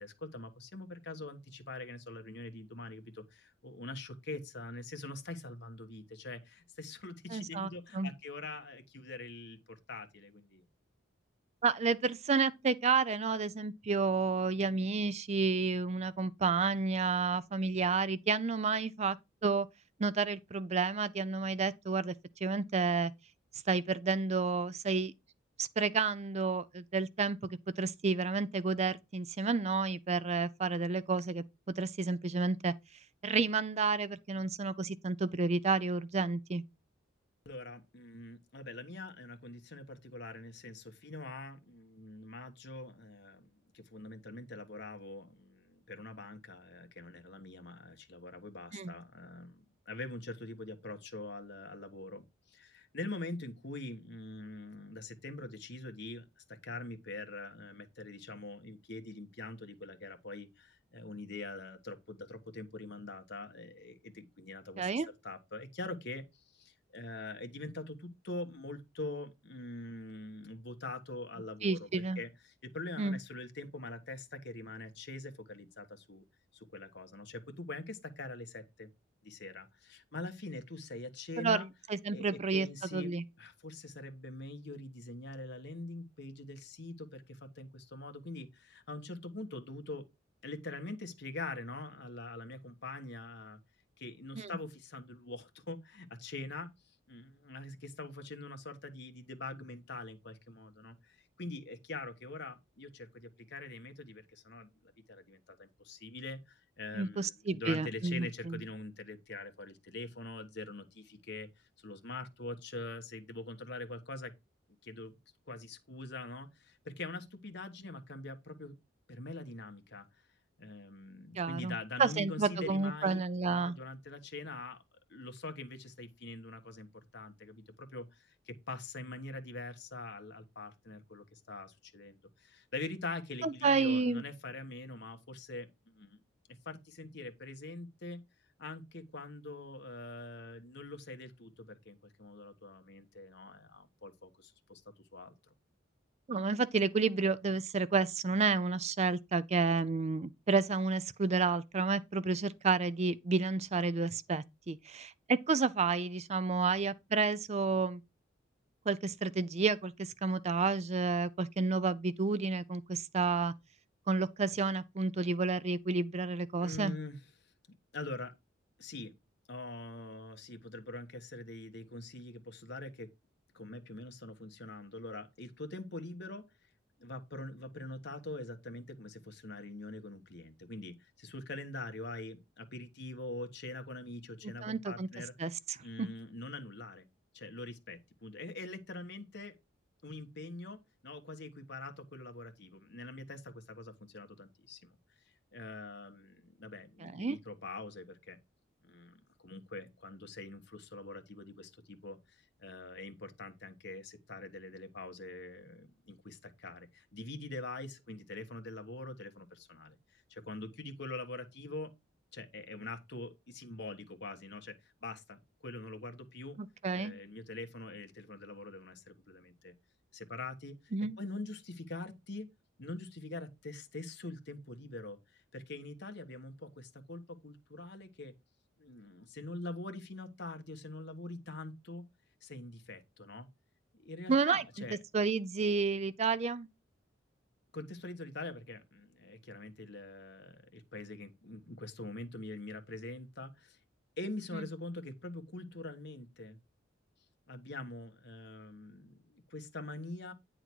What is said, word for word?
ascolta, ma possiamo per caso anticipare, che ne so, la riunione di domani, capito? U una sciocchezza, nel senso non stai salvando vite, cioè stai solo decidendo Esatto. a che ora, ehm, chiudere il portatile, quindi Ma le persone a te care, no, ad esempio gli amici, una compagna, familiari, ti hanno mai fatto notare il problema? Ti hanno mai detto: "Guarda effettivamente stai perdendo stai sprecando, uhm, del tempo che potresti veramente goderti insieme a noi per fare delle cose che potresti semplicemente rimandare perché non sono così tanto prioritarie e urgenti?" Allora, mhmm, vabbè la mia è una condizione particolare, nel senso fino a, mhmm, maggio, ehm, che fondamentalmente lavoravo, mhmm, per una banca, ehm, che non era la mia, ma ci lavoravo e Mh. basta, ehm, avevo un certo tipo di approccio al al lavoro. Nel momento in cui, mhmm, da settembre ho deciso di staccarmi per, ehm, mettere diciamo in piedi l'impianto di quella che era poi, ehm, un'idea da troppo da troppo tempo rimandata, e ed è quindi è nata questa Okay. startup, è chiaro che, ehm, è diventato tutto molto, mhmm, votato al lavoro, Difficile. perché il problema non è Mh. solo il tempo, ma la testa che rimane accesa e focalizzata su su quella cosa, no, cioè poi tu puoi anche staccare alle sette di sera, ma alla fine tu sei a Però cena sei e sempre e proiettato pensi: lì. "Ah, forse sarebbe meglio ridisegnare la landing page del sito perché è fatta in questo modo." Quindi a un certo punto ho dovuto letteralmente spiegare, no, alla alla mia compagna che non Mh. stavo fissando il vuoto a cena, mhmm, ma s che stavo facendo una sorta di di debug mentale in qualche modo, no. Quindi è chiaro che ora io cerco di applicare dei metodi perché se no la vita era diventata impossibile. Ehm, Impossibile, durante le cene cerco immagino. di non tele tirare fuori il telefono, zero notifiche sullo smartwatch, se devo controllare qualcosa chiedo s quasi scusa, no, perché è una stupidaggine, ma cambia proprio per me la dinamica. Ehm, quindi Chiaro. da da Però "non sei mi entrato consideri comunque mai", nella durante la cena, a "lo so che invece stai finendo una cosa importante", capito? È proprio che passa in maniera diversa al al partner quello che sta succedendo. La verità è che Non l'equilibrio sai non è fare a meno, ma forse, mhmm, è farti sentire presente anche quando, ehm, non lo sei del tutto, perché in qualche modo la tua mente, no, ehm, ha un po' il focus spostato su altro. No, ma infatti l'equilibrio deve essere questo, non è una scelta che, mhmm, presa una esclude l'altra, ma è proprio cercare di bilanciare i due aspetti. E cosa fai, diciamo, hai appreso qualche strategia, qualche escamotage, qualche nuova abitudine con questa con l'occasione appunto di voler riequilibrare le cose? Mhmm, allora sì, ho sì, potrebbero anche essere dei dei consigli che posso dare che con me più o meno stanno funzionando. Allora, il tuo tempo libero va pro va prenotato esattamente come se fosse una riunione con un cliente. Quindi se sul calendario hai aperitivo o cena con amici o cena con Appuntamento con te partner, stesso. mhmm, non annullare, cioè lo rispetti, punto. È è letteralmente un impegno, no, quasi equiparato a quello lavorativo. Nella mia testa questa cosa ha funzionato tantissimo. Ehm, vabbè, mi le Okay. micropause perché, mhmm, comunque quando sei in un flusso lavorativo di questo tipo, ehm, è importante anche settare delle delle pause in cui staccare. Dividi i device, quindi telefono del lavoro, telefono personale. Cioè quando chiudi quello lavorativo, cioè è è un atto simbolico quasi, no, cioè basta, quello non lo guardo più, Okay. ehm, il mio telefono e il telefono del lavoro devono essere completamente separati. E Mh-mh. poi non giustificarti non giustificare a te stesso il tempo libero, perché in Italia abbiamo un po' questa colpa culturale che, mhmm, se non lavori fino a tardi o se non lavori tanto sei in difetto, no, in Come mai realtà cioè contestualizzi l'Italia? Contestualizzo l'Italia perché, mhmm, è chiaramente il il paese che in in questo momento mi mi rappresenta e mi sono Mh. reso conto che proprio culturalmente abbiamo, ehm, questa mania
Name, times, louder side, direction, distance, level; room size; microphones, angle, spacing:
voice 1, 0.0-10.6 37.4-64.9 65.2-66.3 66.5-76.2 76.5-78.9 79.2-81.7 82.1-83.1 83.4-90.0 90.4-93.6 94.0-96.7 97.1-114.3 114.8-115.1 115.5-118.7 119.1-120.1 120.6-124.8 125.1-136.2 136.6-138.2 138.6-145.3 166.6-167.2 167.9-168.3 168.8-169.1 169.5-173.1 173.5-176.4 177.0-185.3 185.8-187.1 187.3-189.5 190.0-195.0 195.5-198.4 198.8-211.9 212.3-216.6 216.9-219.7 220.1-220.8 221.2-222.5 222.8-228.3 228.8-232.0 232.4-233.5 233.9-235.0 237.7-243.8 244.2-246.6 247.5-250.3, left 2 dB, 60° left, 1.3 m, -44 dB
voice 2, 7.3-8.1 11.6-19.2 19.4-19.7 20.0-22.1 22.4-23.1 23.7-25.1 25.6-27.4 27.8-31.4 31.8-32.7 33.2-36.6 48.7-48.9 64.8-65.1 71.6-72.2 73.0-73.2 81.4-82.7 82.9-83.2 94.4-94.5 106.9-108.6 121.4-123.8 133.4-134.2 146.3-158.0 158.9-163.5 164.1-166.9 184.6-185.1 185.4-186.1 197.0-197.4 216.6-217.1 220.9-221.1 234.3-234.6 235.1-236.7 244.5-244.6, right 4 dB, 35° right, 0.5 m, -31 dB
9.4 x 3.9 x 4.5 m
head